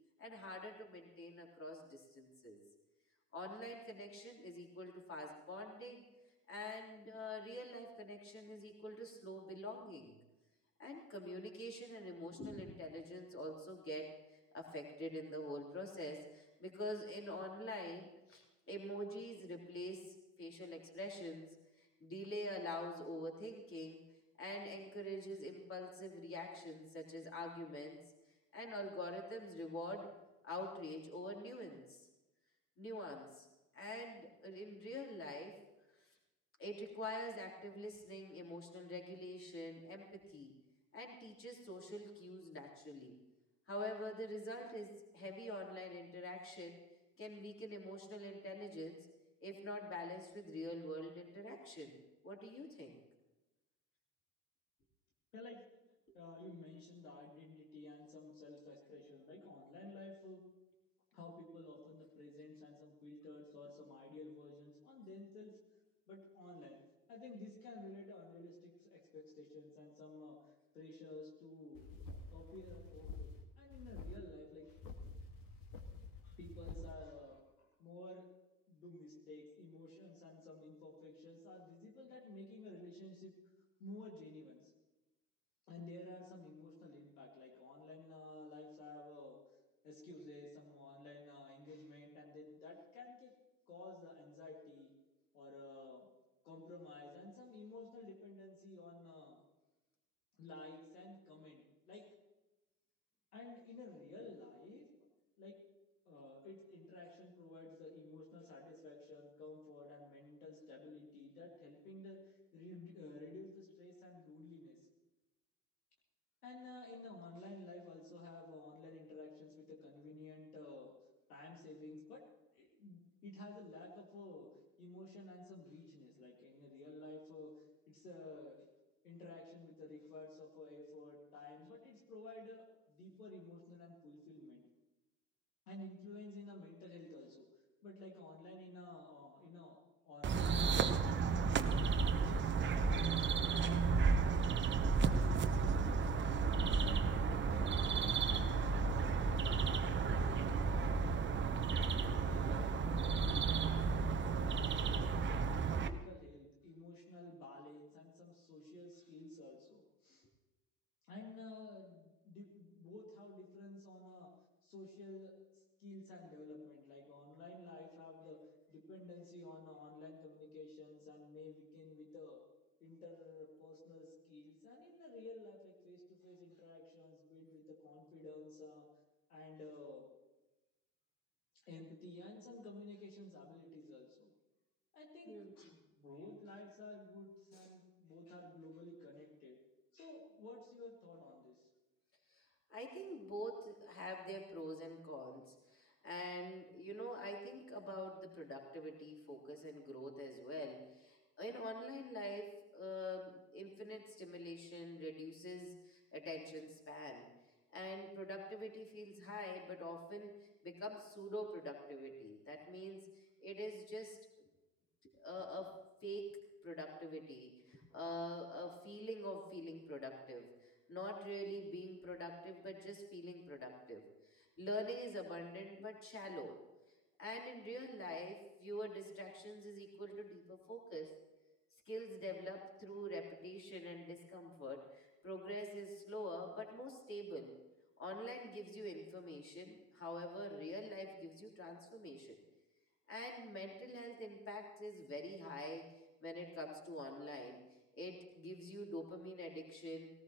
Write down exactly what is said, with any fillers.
and harder to maintain across distances. Online connection is equal to fast bonding, and uh, real life connection is equal to slow belonging. And communication and emotional intelligence also get affected in the whole process, because in online, emojis replace facial expressions, delay allows overthinking, and encourages impulsive reactions such as arguments, and algorithms reward outrage over nuance. Nuance. And in real life, it requires active listening, emotional regulation, empathy, and teaches social cues naturally. However, the result is heavy online interaction can weaken emotional intelligence if not balanced with real world interaction. What do you think? Yeah, like uh, you mentioned the identity and some self-expression. Like online life, uh, how people often the presents and some filters or some ideal versions on themselves, but online. I think this can relate to unrealistic expectations and some uh, pressures to appear perfect. And in a real life, like peoples are uh, more do mistakes, emotions, and some imperfections are visible that making a relationship more genuine. And there are some emotional impact like online uh, lives have uh, excuses, some online uh, engagement, and then that can ca- cause uh, anxiety or uh, compromise and some emotional dependency on uh, likes and comment like. And in a real life, like uh, its interaction provides the emotional satisfaction, comfort, and mental stability that helping the re- uh, reduce the stress and loneliness. And uh, in the online life also have uh, online interactions with a convenient uh, time savings, but it, it has a lack of uh, emotion and some richness. Like in a real life, uh, it's a interaction with the requires of uh, effort, time, but it's provide a deeper emotional and fulfillment and influence in a mental health also. But like online in a uh, in a online physical health, emotional balance, and some social skills also. And uh, di- both have difference on uh, social skills and development. Like online life have the dependency on uh, online communications and may weaken with uh, interpersonal skills. And in the real life, like face-to-face interactions build with the confidence uh, and uh, empathy and some communications abilities also. I think both lives are good and both are globally connected. So, what's your thought on this? I think both have their pros and cons. And, you know, I think about the productivity, focus, and growth as well. In online life, um, infinite stimulation reduces attention span, and productivity feels high but often becomes pseudo productivity. That means it is just a, a fake productivity, a, a feeling of feeling productive, not really being productive, but just feeling productive. Learning is abundant but shallow. And in real life, fewer distractions is equal to deeper focus. Skills develop through repetition and discomfort. Progress is slower but more stable. Online gives you information, however, real life gives you transformation. And mental health impact is very high when it comes to online. It gives you dopamine addiction,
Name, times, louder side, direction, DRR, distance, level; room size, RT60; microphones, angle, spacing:
voice 1, 0.2-2.6 3.3-6.0 6.5-10.2 10.8-21.5 21.8-24.0 24.4-28.0 28.5-30.1 30.4-32.1 32.8-33.5 33.7-35.6 36.0-36.1 36.6-40.5 40.9-43.1 43.7-46.8 47.2-49.1 49.4-52.0 52.2-53.0 56.1-56.2 185.3-185.5 192.3-207.3 207.7-210.4 210.6-214.2 215.0-215.8 216.0-226.6 227.2-231.1 231.9-237.5 238.0-242.4 243.1-250.1, left 1 dB, 30° left, 1 dB, 3.6 m, -46 dB
voice 2, 55.3-55.6 56.1-60.4 61.1-65.6 66.1-66.8 67.1-71.9 72.3-73.3 73.6-74.8 76.2-78.3 78.7-83.3 83.8-84.7 85.7-89.4 89.8-93.3 93.7-94.9 95.3-96.1 96.4-99.4 100.4-102.0 103.3-104.8 105.4-105.6 106.1-114.9 116.4-120.9 121.3-122.2 122.5-124.5 124.8-128.6 129.0-134.7 135.7-137.5 137.8-139.8 140.1-141.1 142.2-144.6 145.0-147.9 148.3-149.5 150.0-151.4 151.8-152.8 153.2-154.7 155.7-160.3 161.1-164.3 164.6-168.4 168.7-172.4 172.8-178.9 179.3-180.1 181.7-184.3 184.9-189.6 189.9-191.7, left 2 dB, 70° left, -1 dB, 2.4 m, -53 dB
sound 1, 71.7-73.4 73.7-74.2 74.7-76.9, left 3 dB, 45° left, 1.9 m, -49 dB
sound 2, 140.2-155.9, right 5 dB, 25° right, 0.9 m, -33 dB
20.5 x 18.5 x 3.1 m, 1.0 s
figure-of-eight pair, 65°, 46 cm